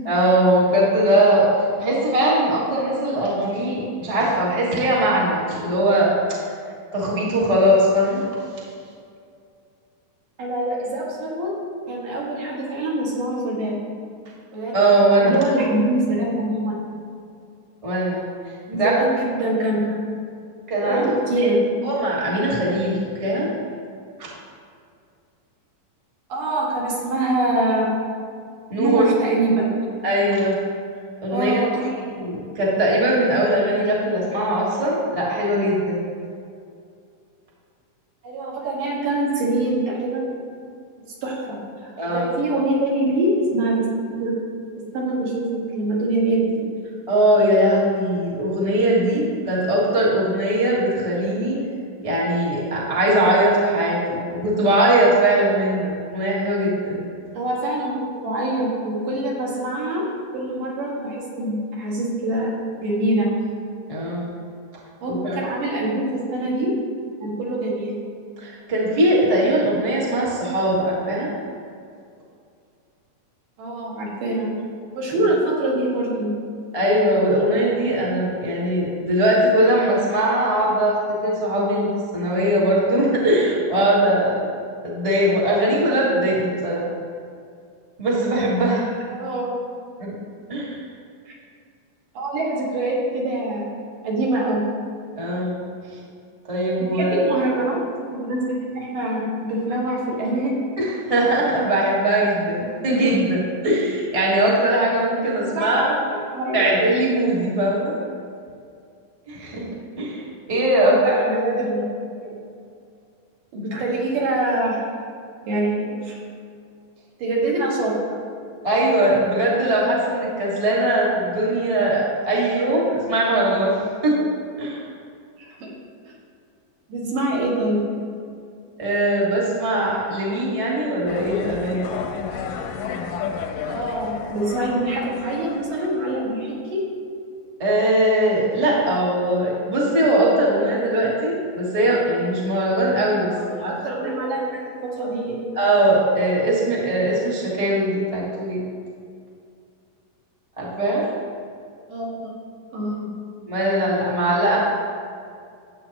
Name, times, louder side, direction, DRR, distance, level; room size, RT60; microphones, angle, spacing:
voice 1, 0.0-6.4 6.9-8.2 14.7-15.4 17.8-18.3 18.8-18.9 20.7-21.5 21.8-23.5 24.2-24.3 28.7-29.0 30.0-30.6 31.2-31.6 32.0-36.0 42.0-42.3 47.1-51.6 52.0-57.1 63.9-64.3 65.1-65.4 68.4-71.3 76.7-84.5 84.8-86.8 88.0-88.9 90.0-90.1 90.5-90.8 95.2-96.0 96.5-97.2 100.8-105.9 106.5-107.9 109.3-109.7 110.0-111.1 112.2-112.3 118.6-123.8 124.0-124.2 124.6-124.8 128.8-131.9 132.3-132.4 137.6-143.8 145.5-148.6 150.6-151.1 153.5-154.6, right 1 dB, 25° right, -6 dB, 0.8 m, -20 dB
voice 2, 10.4-11.6 11.9-13.8 14.5-14.8 15.2-16.9 18.7-20.1 20.8-21.6 26.3-27.9 28.8-29.7 31.3-32.1 38.2-40.3 41.2-44.3 44.9-45.5 45.7-46.6 57.3-58.0 58.2-63.3 65.0-66.7 67.2-67.9 73.6-74.5 74.9-76.3 89.1-89.5 91.3-91.4 92.2-93.7 94.0-94.6 96.8-97.8 98.1-100.6 105.4-106.0 106.3-106.8 110.9-112.1 113.5-114.9 115.5-116.2 117.2-117.9 125.5-125.7 126.9-127.8 133.7-136.8 143.3-145.4 151.9-152.3 152.7-153.1, right 1 dB, 70° right, -5 dB, 3.5 m, -24 dB
sound 1, 131.1-136.3, left 6 dB, 85° left, 2.3 m, -32 dB
12.0 x 8.6 x 3.0 m, 2.3 s
omnidirectional pair, 4.0 m